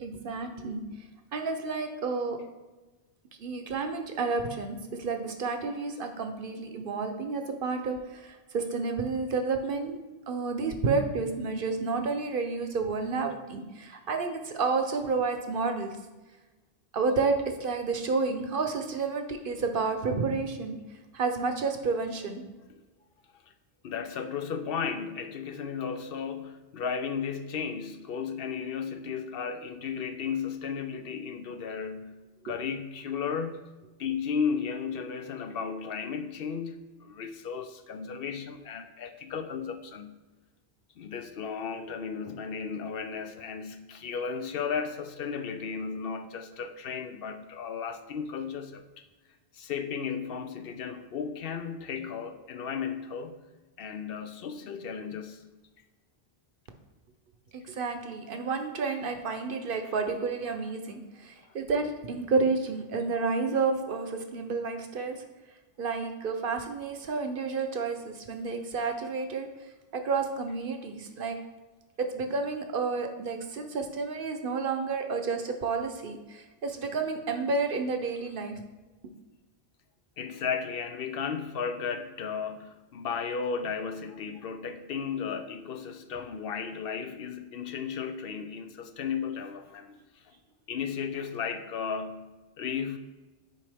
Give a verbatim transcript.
Exactly. And it's like uh, key- climate adaptations. It's like the strategies are completely evolving as a part of sustainable development. Uh, these proactive measures not only reduce the vulnerability, I think it also provides models. About that, it's like the showing how sustainability is about preparation as much as prevention. That's a crucial point. Education is also driving this change. Schools and universities are integrating sustainability into their curricular, teaching young generation about climate change, resource conservation, and ethical consumption. This long-term investment in awareness and skill ensure that sustainability is not just a trend but a lasting culture shift, shaping informed citizens who can tackle environmental and uh, social challenges. Exactly. And one trend I find it like particularly amazing is that encouraging in the rise of uh, sustainable lifestyles. Like uh, fascinates how individual choices when they exaggerated across communities. Like it's becoming uh, like since sustainability is no longer uh, just a policy, it's becoming embedded in the daily life. Exactly, and we can't forget uh, biodiversity. Protecting uh, ecosystem wildlife is essential trend in sustainable development. Initiatives like uh, reef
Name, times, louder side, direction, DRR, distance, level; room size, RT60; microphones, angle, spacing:
voice 1, 0.0-0.8 1.3-2.4 3.4-10.0 10.3-15.9 16.9-20.8 21.1-22.4 57.5-65.2 65.8-69.5 69.9-71.4 72.0-78.6, right 4 dB, 60° right, 6 dB, 0.9 m, -30 dB
voice 2, 23.8-33.6 34.0-40.1 41.0-48.8 49.5-53.4 53.8-55.5 59.8-59.9 61.4-61.5 80.2-90.0 90.7-93.0, left 6 dB, 65° left, 8 dB, 0.7 m, -34 dB
9.2 x 4.9 x 3.5 m, 1.2 s
omnidirectional pair, 1.1 m